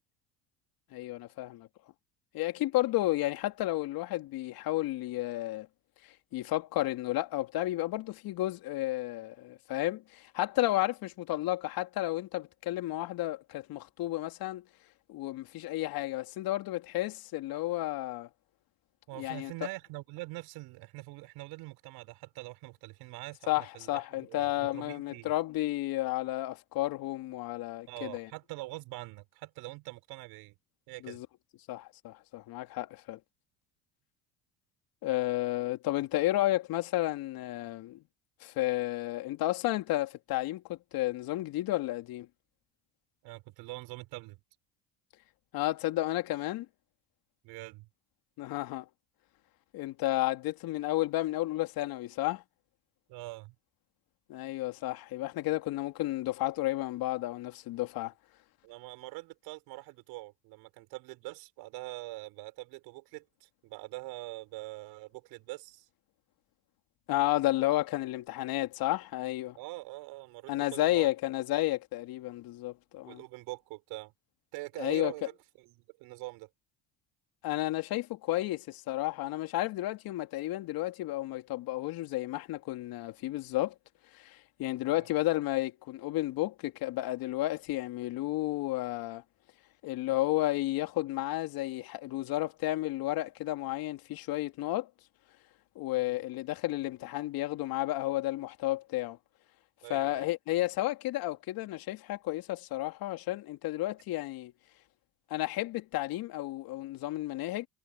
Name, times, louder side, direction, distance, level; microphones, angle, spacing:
voice 1, 0.9-1.7 2.3-5.7 6.0-14.6 15.1-18.3 19.2-19.5 23.5-28.3 31.0-31.3 31.7-33.2 35.0-38.0 38.4-42.3 45.5-46.7 48.4-48.8 49.7-52.4 54.3-58.1 67.1-69.6 70.5-73.2 74.8-75.1 77.4-83.7 84.1-89.2 89.8-94.9 95.7-99.2 99.9-104.5 105.3-107.7, left 16 dB, 60° left, 3.0 m, -32 dB
voice 2, 19.1-23.9 24.2-25.3 27.9-30.5 30.9-31.2 43.2-44.4 47.4-47.9 53.1-53.6 58.6-65.9 69.6-71.1 73.0-74.1 74.5-75.3 75.6-76.5 84.8-85.1 96.0-96.2 99.8-100.3, right 21 dB, 70° right, 5.2 m, -44 dB
hypercardioid pair, 75°, 39 cm